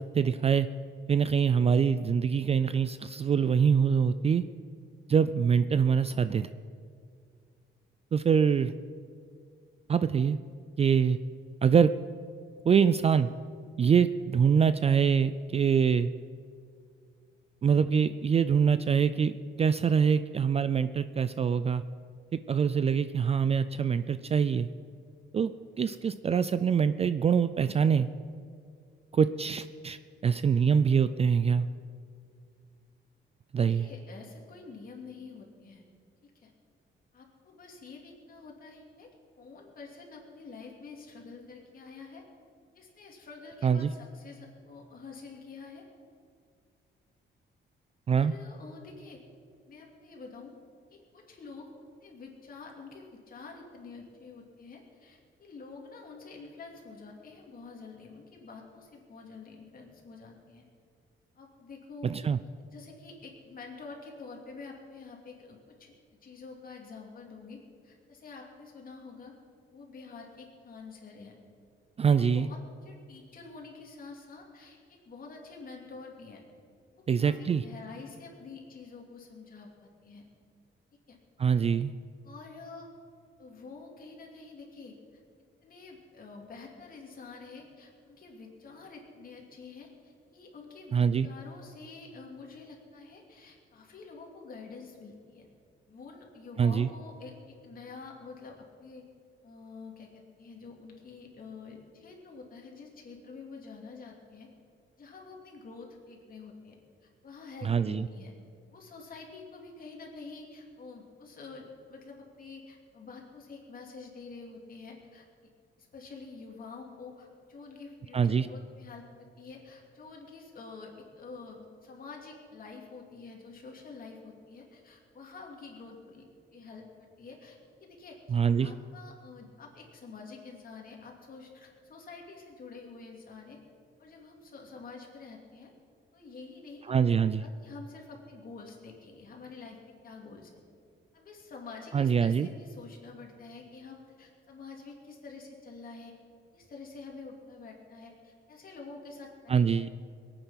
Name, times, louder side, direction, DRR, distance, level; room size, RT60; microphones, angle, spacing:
voice 1, 0.1-0.7 1.1-4.4 5.1-6.5 8.1-8.7 9.9-10.4 10.8-11.2 11.6-11.9 12.7-13.3 13.8-16.1 17.6-19.3 19.6-21.8 22.5-24.7 25.3-25.5 25.8-28.1 29.1-31.7 33.5-33.9 43.6-43.9 48.1-48.3 62.0-62.4 72.0-72.5 77.1-77.6 81.4-81.9 90.9-91.3 96.6-96.9 107.6-108.1 118.1-118.5 128.3-128.7 136.9-137.4 141.9-142.5 149.5-149.9, right 7 dB, 30° right, 13 dB, 0.3 m, -24 dB
voice 2, 33.7-35.8 36.2-36.5 37.1-39.1 39.4-42.2 42.7-45.9 48.1-49.2 49.7-50.5 50.9-51.7 52.0-60.7 61.4-62.1 62.7-65.9 66.2-69.3 69.7-71.4 72.1-76.4 76.9-80.2 81.1-81.2 82.2-82.9 83.4-85.2 85.6-95.5 95.9-99.1 99.4-100.1 100.4-104.5 105.0-106.8 107.0-108.3 108.7-115.3 115.8-126.2 126.5-133.6 134.0-135.7 136.1-136.8 137.4-140.5 141.1-146.1 146.5-149.9, left 4 dB, 45° left, 0 dB, 2.8 m, -48 dB
22.5 x 9.0 x 5.8 m, 2.2 s
wide cardioid pair, 155°, 20 cm